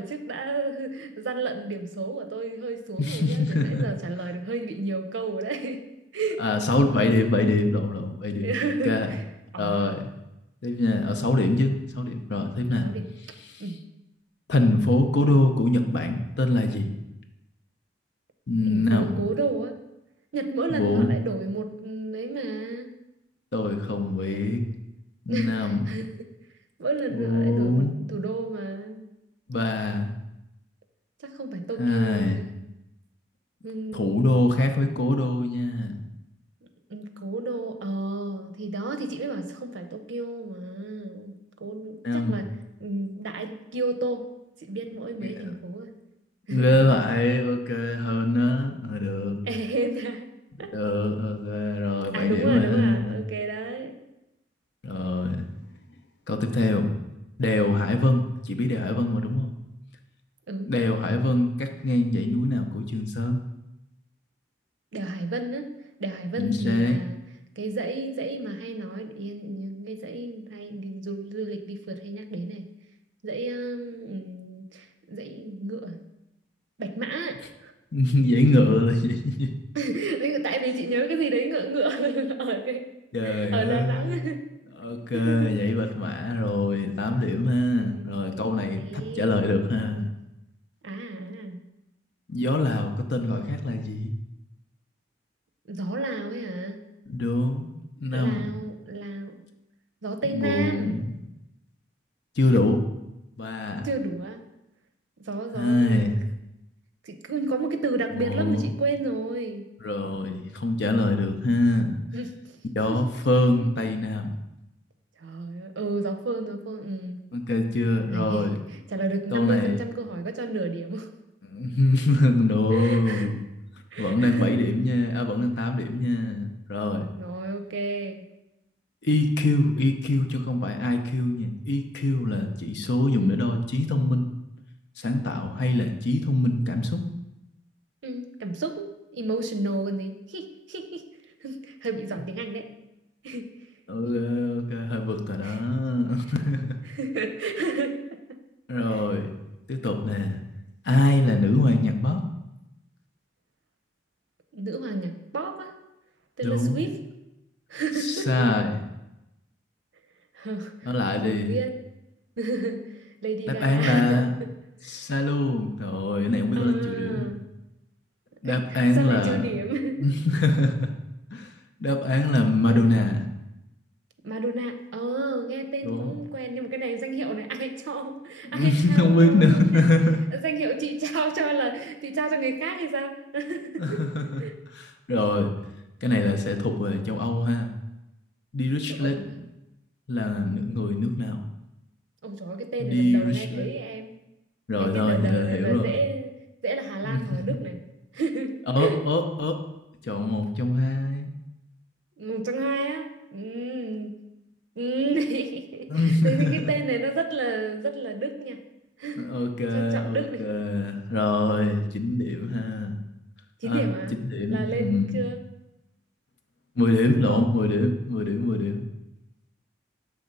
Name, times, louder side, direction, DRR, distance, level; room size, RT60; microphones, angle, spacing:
voice 1, 0.0-5.8 6.1-6.5 8.4-9.2 9.5-10.0 12.8-13.0 13.6-13.8 18.7-19.8 20.3-22.9 24.2-24.7 25.3-26.3 26.8-29.0 31.2-32.5 33.6-34.2 36.9-42.5 42.8-44.2 44.6-45.9 46.5-46.9 49.5-50.3 50.6-50.7 52.1-54.0 60.5-60.7 64.9-65.6 66.0-67.2 67.6-72.7 73.2-76.0 76.8-77.7 79.8-82.9 83.2-84.4 85.1-85.7 87.8-88.4 88.8-89.5 89.9-90.1 90.8-91.6 95.7-96.8 98.1-99.4 100.0-101.0 103.8-104.4 105.2-106.1 107.0-109.7 112.1-112.3 112.9-113.0 113.5-113.8 115.2-117.2 118.1-121.1 122.7-123.3 123.9-124.6 127.2-128.2 132.6-132.7 133.2-133.4 138.0-138.9 139.1-141.0 141.4-142.6 143.2-143.5 145.4-145.6 146.9-148.4 148.9-149.0 154.5-155.7 156.4-157.0 157.7-158.5 160.3-161.7 162.4-164.2 164.8-165.0 166.6-167.4 168.4-170.1 172.7-172.8 174.2-179.8 180.3-184.0 184.4-184.5 188.9-189.4 192.2-194.1 194.8-196.3 196.6-197.8 198.1-199.0 202.2-204.1 204.8-208.6 209.0-209.3 209.7-210.4 213.6-214.2 214.5-215.4 217.1-217.4, right 3 dB, 85° right, 7 dB, 0.6 m, -31 dB
voice 2, 3.0-3.8 6.4-8.5 8.8-9.1 9.6-10.1 10.6-12.9 13.5-13.6 14.5-16.9 18.5-19.1 20.7-21.2 23.5-24.6 25.3-25.9 27.1-27.9 29.5-30.2 31.8-32.4 33.9-36.0 42.0-42.4 45.2-45.5 46.5-49.4 50.6-53.2 54.8-55.5 56.3-56.9 57.4-59.5 60.7-63.4 66.4-67.0 77.9-79.5 83.1-84.3 84.8-90.1 92.3-94.1 97.1-97.7 98.0-98.5 100.3-101.1 102.4-102.8 103.4-103.9 105.5-106.2 108.1-108.7 109.8-112.0 112.7-114.4 117.3-118.6 119.3-119.7 121.4-123.4 124.0-127.1 129.0-134.3 135.0-137.0 143.9-146.8 148.7-149.3 149.7-150.4 150.8-152.2 156.4-156.8 158.0-158.8 160.8-161.5 163.5-164.3 164.9-167.3 168.4-169.4 170.0-170.9 171.3-171.5 171.8-173.3 175.8-176.2 178.5-180.2 183.8-184.4 184.7-185.5 186.0-187.7 188.5-189.2 190.1-191.4 192.8-193.7 194.7-196.0 197.0-197.4 198.7-199.6 200.0-201.3 205.9-206.7 209.2-213.0 213.6-213.9 214.2-215.2 216.8-218.8, left 2 dB, 65° left, 6 dB, 0.6 m, -24 dB
6.5 x 3.5 x 5.2 m, 0.91 s
head